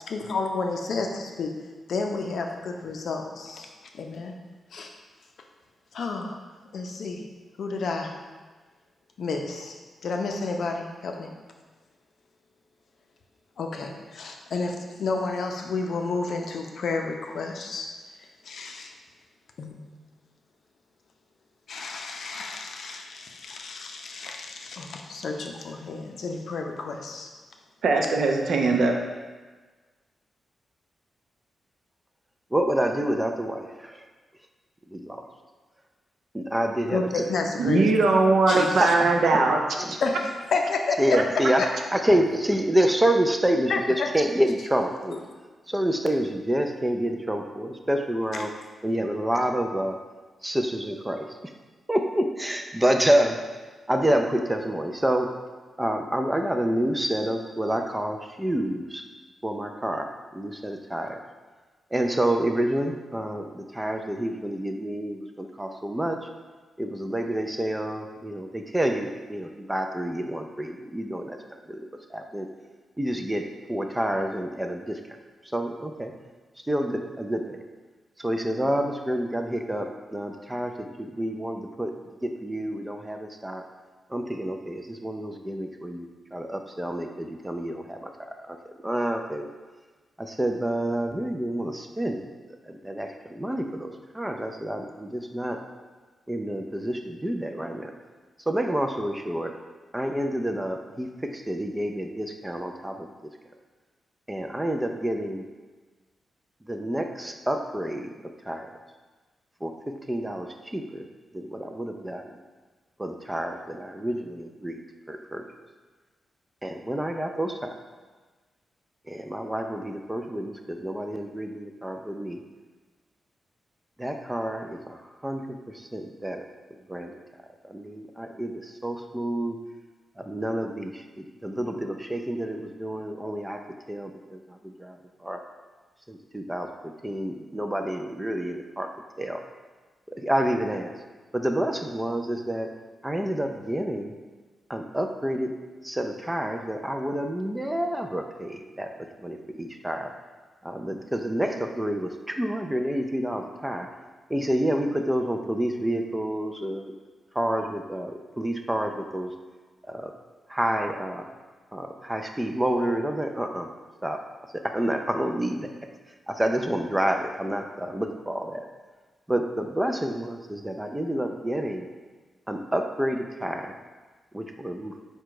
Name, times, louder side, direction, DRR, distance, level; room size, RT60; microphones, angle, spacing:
voice 1, 0.1-1.6 1.9-3.7 3.9-4.3 4.7-4.9 5.9-6.4 6.7-7.2 7.6-8.1 9.2-9.8 10.0-11.3 13.6-18.0 18.4-18.9 19.6-19.7 21.7-27.3 36.9-37.9 38.5-38.9 40.0-41.7 43.7-44.1 45.1-45.2 48.3-48.4, left 4 dB, 65° left, 3 dB, 0.5 m, -30 dB
voice 2, 27.8-29.0 37.6-39.6 41.1-41.2, right 3 dB, 65° right, 2 dB, 0.5 m, -20 dB
voice 3, 32.5-34.0 34.9-35.3 36.3-37.3 38.6-39.5 39.8-40.2 41.0-45.2 45.7-48.5 48.8-50.0 50.4-51.4 51.9-53.4 53.9-55.3 55.8-59.1 59.4-61.2 61.9-66.2 66.8-71.4 71.7-72.5 73.0-75.0 75.5-76.1 76.7-77.6 78.2-81.9 82.2-83.6 84.1-88.6 88.8-89.5 90.2-92.3 92.6-95.6 96.3-98.0 98.5-99.5 99.9-103.1 104.3-105.5 106.6-108.7 109.6-109.7 110.1-111.1 111.3-112.4 113.0-114.8 115.1-115.4 116.6-117.8 119.1-122.4 124.0-126.5 126.9-127.2 127.6-129.6 130.2-133.6 133.9-135.4 136.1-138.9 139.2-139.4 140.1-140.9 141.3-142.7 143.0-144.1 144.7-145.5 145.8-148.9 149.2-150.1 150.6-153.9 154.3-156.9 157.3-159.3 159.9-160.1 160.5-161.3 161.7-163.7 164.0-164.2 164.5-165.7 166.3-168.7 169.3-171.9 172.5-173.7 174.3-174.9, right 1 dB, 10° right, 4 dB, 0.4 m, -28 dB
4.9 x 2.2 x 4.6 m, 1.3 s
wide cardioid pair, 135°, 0 cm